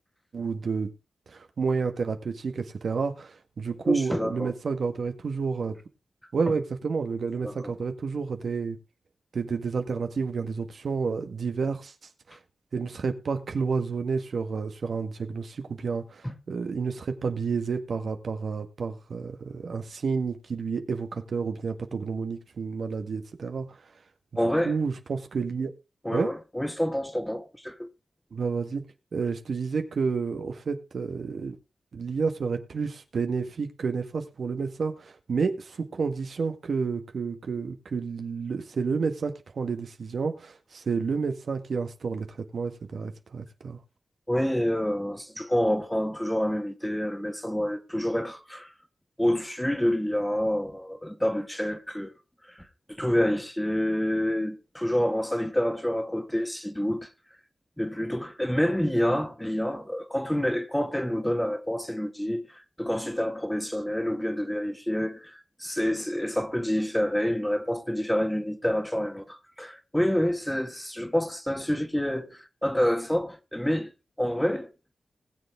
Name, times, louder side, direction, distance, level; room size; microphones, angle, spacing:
voice 1, 0.3-0.9 1.3-5.7 6.3-8.8 9.3-11.9 12.3-12.4 12.7-23.8 24.6-25.7 26.1-26.3 28.3-28.9 29.1-31.6 31.9-43.8, right 5 dB, 70° right, 1.8 m, -30 dB
voice 2, 3.8-4.5 7.4-7.7 16.2-16.3 24.4-24.8 26.0-27.9 44.3-48.7 49.2-52.1 52.5-57.1 57.8-73.9 74.2-74.7, equal, 5° left, 1.8 m, -28 dB
20.0 x 7.3 x 3.5 m
wide cardioid pair, 80°, 0 cm